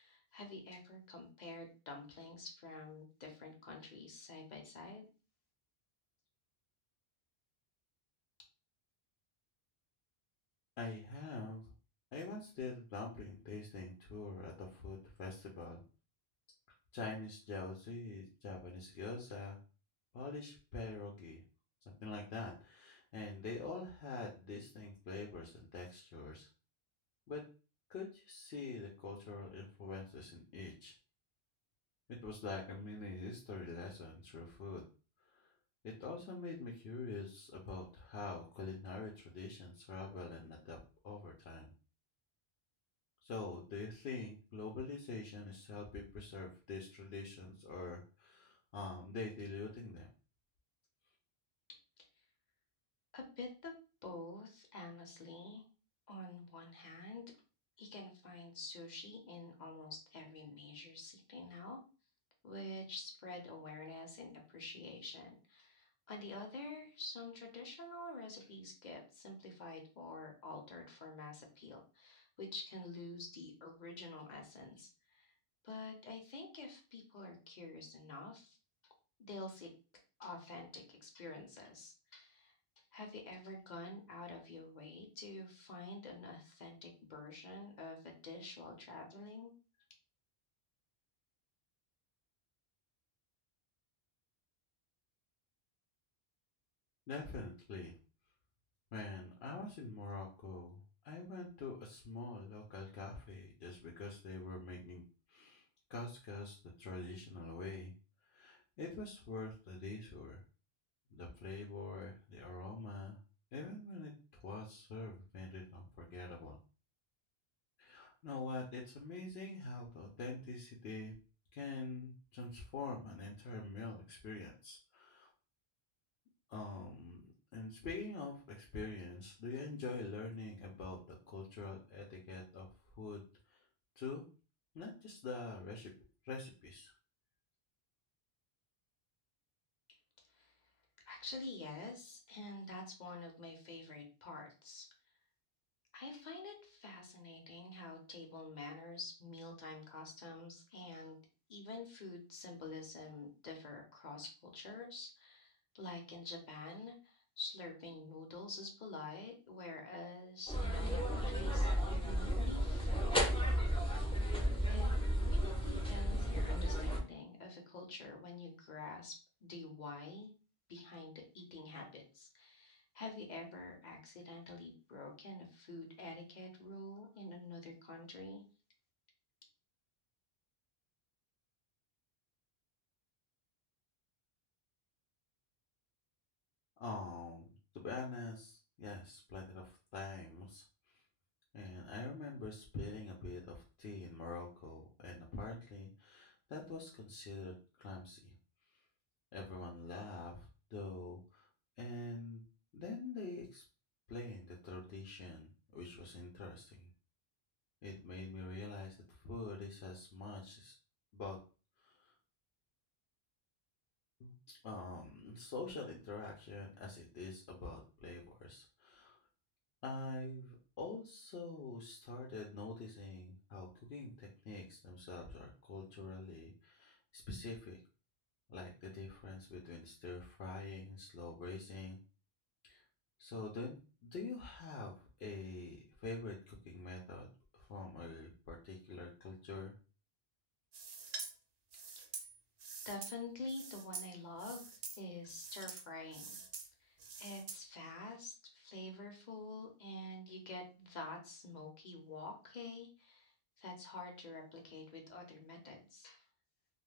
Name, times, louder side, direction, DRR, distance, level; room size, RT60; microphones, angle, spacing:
voice 1, 0.0-5.1 51.7-52.1 53.1-53.7 54.0-55.6 56.1-57.3 57.8-61.8 62.4-75.3 75.6-78.6 79.2-79.7 80.2-82.5 82.9-89.5 139.9-140.0 140.3-140.5 141.1-144.9 145.9-151.2 151.5-164.4 164.7-170.3 170.7-178.4 242.0-242.1 242.9-244.6 245.0-246.4 246.8-256.2, left 3 dB, 50° left, 2 dB, 0.8 m, -48 dB
voice 2, 10.8-11.7 12.1-15.8 16.9-19.6 20.1-21.4 22.0-26.5 27.3-27.4 27.9-30.9 32.2-34.8 35.3-35.5 35.8-40.8 41.0-41.7 43.2-50.1 97.1-98.0 98.9-105.0 105.3-107.9 108.3-110.4 111.1-113.2 113.5-116.6 117.8-121.1 121.5-125.3 126.5-127.2 127.5-133.7 134.0-134.2 134.7-135.9 136.2-136.9 186.8-187.4 187.7-190.6 190.9-191.0 191.5-198.4 199.3-201.5 201.8-202.4 202.7-203.6 204.1-206.9 207.8-210.7 211.1-211.4 211.8-212.1 214.2-219.2 219.8-227.8 228.5-232.0 232.6-232.8 233.2-237.3 237.5-239.7, left 3 dB, 80° left, 0 dB, 0.9 m, -46 dB
sound 1, 160.5-167.0, equal, 5° left, 0.5 m, -33 dB
sound 2, 240.7-241.3 241.7-243.1 243.4-244.1 244.4-245.0 245.2-245.8 246.1-246.7 247.0-247.6, right 5 dB, 65° right, 0.7 m, -47 dB
2.3 x 2.3 x 3.1 m, 0.34 s
omnidirectional pair, 1.0 m